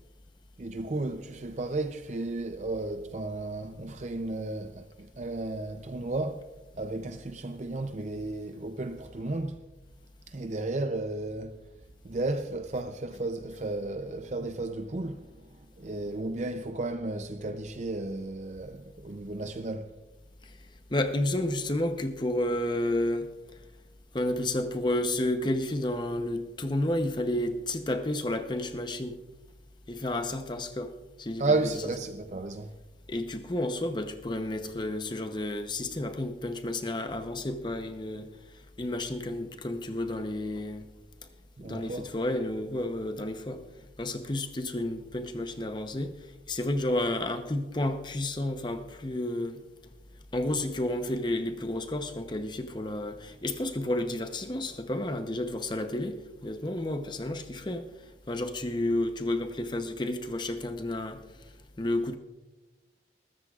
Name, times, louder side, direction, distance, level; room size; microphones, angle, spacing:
voice 1, 0.6-6.5 6.7-9.6 10.3-11.6 12.0-19.9 31.4-32.7 41.6-42.1, right 2 dB, 40° right, 0.5 m, -33 dB
voice 2, 20.9-23.3 24.1-29.2 29.9-30.9 31.2-31.4 33.1-38.3 38.8-40.9 41.6-43.6 44.0-46.1 46.5-49.6 50.3-57.8 58.3-61.2 61.8-62.2, left 1 dB, 25° left, 0.8 m, -31 dB
21.0 x 14.0 x 2.4 m
head